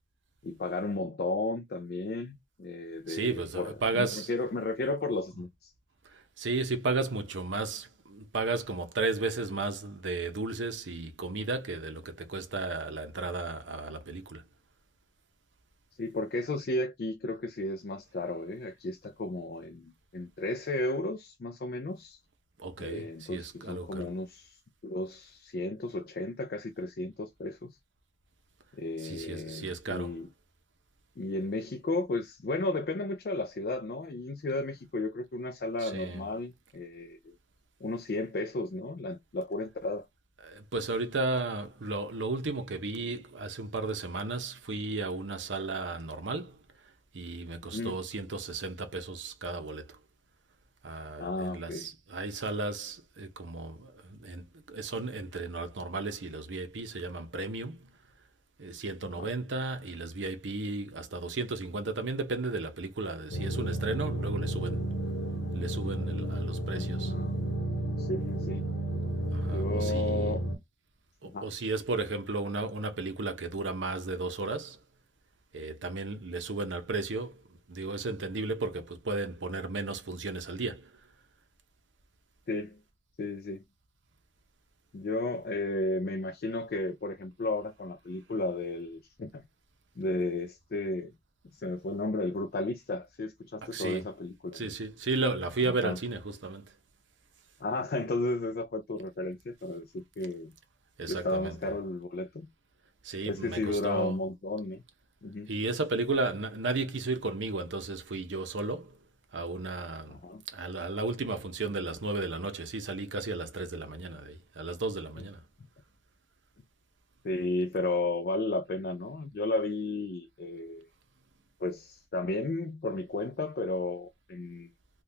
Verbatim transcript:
y pagar un montón también. Eh, Sí, de, pues por, me pagas, refiero, me refiero por los snacks. sí, sí pagas mucho más, pagas como tres veces más de dulces y comida que de lo que te cuesta la entrada a la película. Sí, porque eso sí, aquí creo que sí es más caro, ¿eh? Aquí está como en, en trece euros, más o menos. Ok, Eh, sí entonces es pues, son algo como caro. unos doscientos ochenta casi trescientos pesos. Sí, sí es, sí Eh, es caro. y, y en México, pues bueno, depende mucho de la ciudad, ¿no? Y en Ciudad de México yo creo que una sala Sí. normal, eh, unos cien pesos, ¿no? La, la pura entrada. Pues ahorita lo, lo último que vi hace un par de semanas fui a una sala normal y me costó Mm. ciento sesenta pesos cada boleto. Ah, Ah, en ok. las hay salas eh, como en- son entre no- normales y los V I P, se llaman premium, eh, ciento noventa y las V I P hasta doscientos cincuenta. También depende de la película, de si es un estreno, luego le suben le suben el- a los precios. Sí, sí. Ajá, o si Yo, o, o ajá. si es, por ejemplo, una, una película que dura más de dos horas, eh, también le suben al precio. Digo, es entendible porque pues pueden poner menos funciones al día. Sí, sí, sí. Yo eh, me imagino que, por ejemplo, ahora con la película del, de este, se me fue el nombre, el Brutalista, ¿sí Ah, escuchaste sobre sí, esa película? sí, sí, sí, la, la fui a ver al Ajá. cine justamente. Ah, entonces esa fue tu referencia para decir que, que estaba más Exactamente. caro el boleto. Sí, Es que me sí dura un costó. montón, ¿no? Ujú. Y esa película na- nadie quiso ir conmigo, entonces fui yo solo a una Ajá. a la, a la última función de las nueve de la noche. Sí, salí casi a las tres de la mañana de ahí, a las dos de la mañana. Sí, pero vale la pena, ¿no? Yo la vi, eh, pues también por mi cuenta, pero en,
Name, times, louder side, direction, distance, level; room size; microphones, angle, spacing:
voice 1, 0.4-5.7 16.0-22.2 22.8-27.8 28.7-30.3 31.2-37.4 37.8-40.0 47.7-48.0 51.2-51.9 59.1-59.3 66.7-67.4 68.0-68.7 69.4-70.4 71.2-71.5 82.5-82.8 83.2-83.6 84.9-89.4 90.0-91.1 91.5-94.6 95.6-96.0 97.6-100.5 101.1-102.5 103.3-104.8 105.2-105.5 110.1-110.4 117.2-120.9 121.6-124.7, left 2 dB, 55° left, 0.4 m, -33 dB
voice 2, 3.1-4.3 6.1-14.4 22.6-24.1 29.0-30.2 35.8-36.2 40.4-46.6 47.1-50.0 50.8-57.9 58.6-64.8 65.5-67.1 69.2-70.4 71.2-74.8 75.5-80.9 93.7-94.0 94.5-96.8 101.0-101.6 103.0-104.2 105.5-109.0 109.3-110.2 110.5-115.4, right 3 dB, 90° right, 0.7 m, -34 dB
sound 1, 63.3-70.6, right 1 dB, 80° left, 0.9 m, -32 dB
3.5 x 2.3 x 2.7 m
head